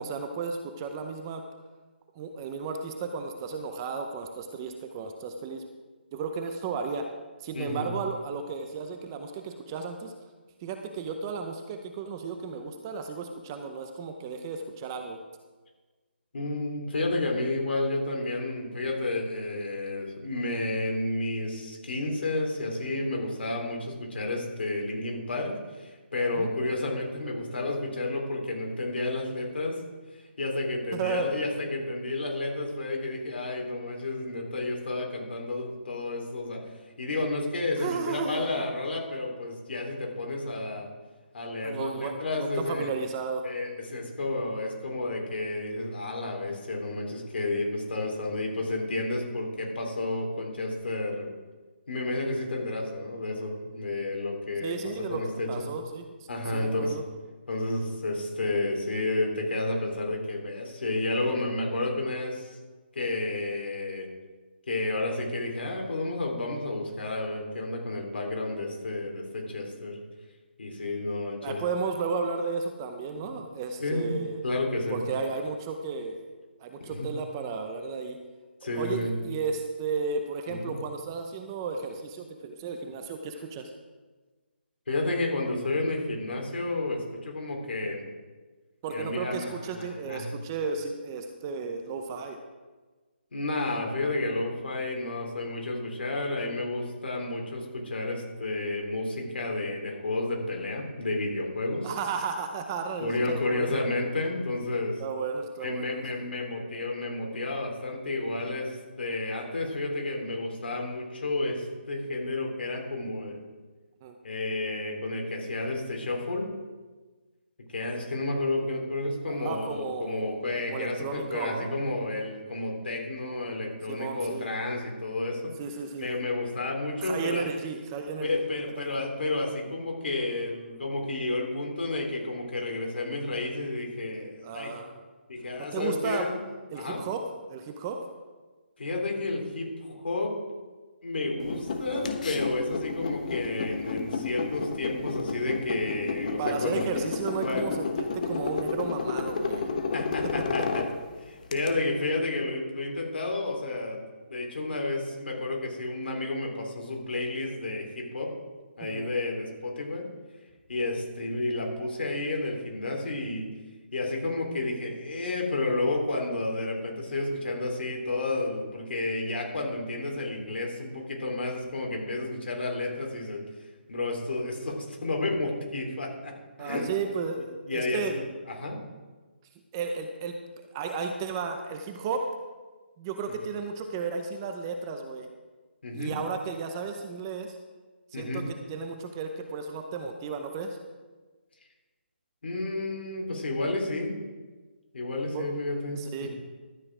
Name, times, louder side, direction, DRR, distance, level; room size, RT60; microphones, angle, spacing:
voice 1, 0.0-1.4 2.1-5.6 6.1-7.1 7.4-10.1 10.6-15.2 26.3-26.5 30.9-31.3 37.8-38.7 41.6-43.5 54.6-55.2 55.5-56.0 56.5-57.0 71.4-74.4 74.9-76.2 76.6-78.2 78.7-83.7 88.8-92.4 101.8-103.8 105.0-106.0 114.0-114.2 119.3-121.7 123.9-124.5 125.6-126.2 127.0-128.3 128.8-128.9 134.4-134.9 135.7-136.3 136.7-137.2 137.5-138.0 141.7-142.1 146.4-149.7 150.6-150.7 158.8-159.1 176.6-178.1 179.7-182.3 183.0-185.3 185.9-187.6 188.1-190.8 195.3-195.5 195.9-196.3, right 5 dB, 20° right, 5 dB, 0.7 m, -34 dB
voice 2, 7.5-7.9 16.3-29.8 30.4-36.6 37.0-40.9 41.3-42.9 43.4-51.3 51.9-54.8 55.1-55.5 56.3-57.0 57.5-62.6 63.0-64.1 64.7-70.0 70.6-71.6 73.2-73.3 73.8-74.2 74.4-75.0 76.9-77.1 78.6-79.1 80.6-80.7 84.9-88.0 88.9-90.3 93.3-101.9 103.0-105.0 105.6-113.5 114.2-116.5 117.7-125.5 126.0-127.4 128.2-134.7 135.3-136.5 136.8-137.0 138.8-140.3 141.0-146.8 147.4-147.7 149.9-150.9 151.3-158.3 158.8-160.1 160.7-163.4 163.9-173.4 173.9-176.3 176.6-176.9 177.7-178.8 185.8-186.1 188.1-188.5 192.4-194.2 194.9-196.3, left 2 dB, 65° left, 1 dB, 3.7 m, -31 dB
sound 1, 141.4-151.7, left 4 dB, 40° left, 1.1 m, -31 dB
12.5 x 8.6 x 4.9 m, 1.3 s
hypercardioid pair, 170°, 6 cm